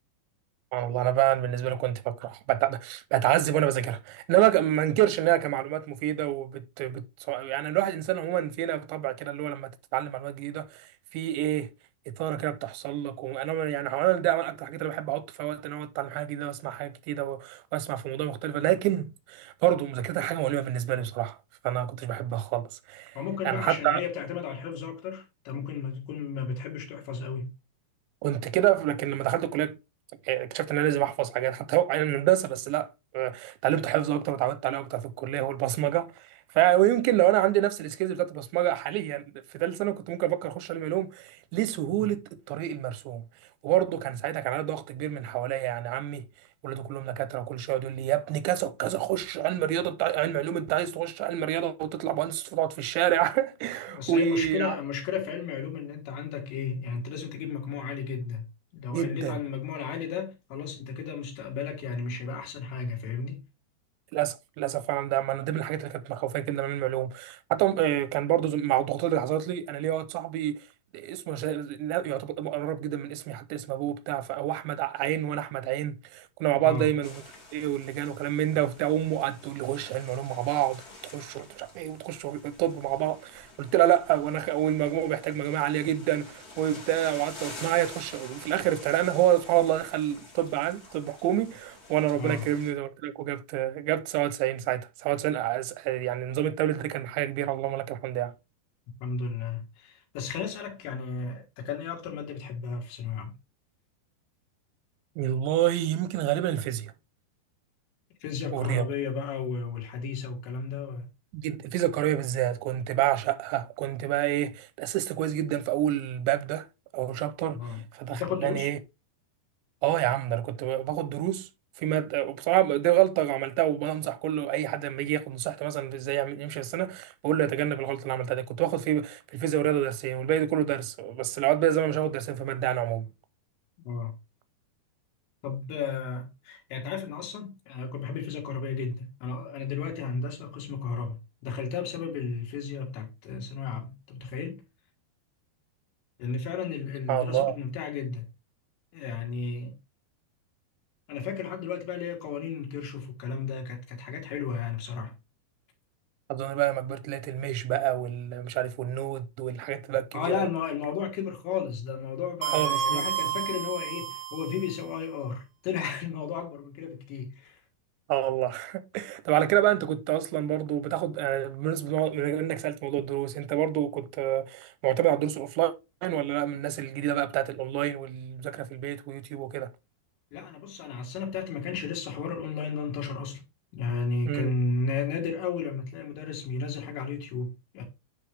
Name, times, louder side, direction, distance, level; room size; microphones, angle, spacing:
voice 1, 0.7-10.9 11.1-11.7 12.2-21.4 21.6-23.2 23.5-24.0 28.2-29.8 30.3-32.9 33.1-36.1 36.6-39.2 39.5-42.2 42.5-43.2 43.6-46.2 46.6-54.7 58.9-59.4 64.1-70.6 70.9-77.2 77.5-80.8 81.1-98.3 105.2-106.9 108.5-108.8 111.3-116.7 116.9-117.6 117.9-118.8 119.8-121.5 121.8-133.1 147.1-147.5 156.3-160.5 162.5-163.1 168.1-175.7 176.0-179.7 184.3-184.5, right 13 dB, 90° right, 2.9 m, -27 dB
voice 2, 23.2-27.5 53.9-58.5 58.7-63.4 76.6-76.9 92.2-92.5 99.0-103.3 108.2-111.1 117.5-117.8 118.1-118.7 133.9-134.1 135.4-144.6 146.2-148.3 148.9-149.8 151.1-155.1 160.1-167.6 180.3-183.4 183.7-187.8, left 6 dB, 85° left, 3.8 m, -33 dB
sound 1, 77.0-92.7, left 2 dB, 55° left, 0.7 m, -48 dB
sound 2, 162.4-164.8, right 9 dB, 65° right, 1.6 m, -30 dB
10.0 x 3.4 x 3.3 m
omnidirectional pair, 5.0 m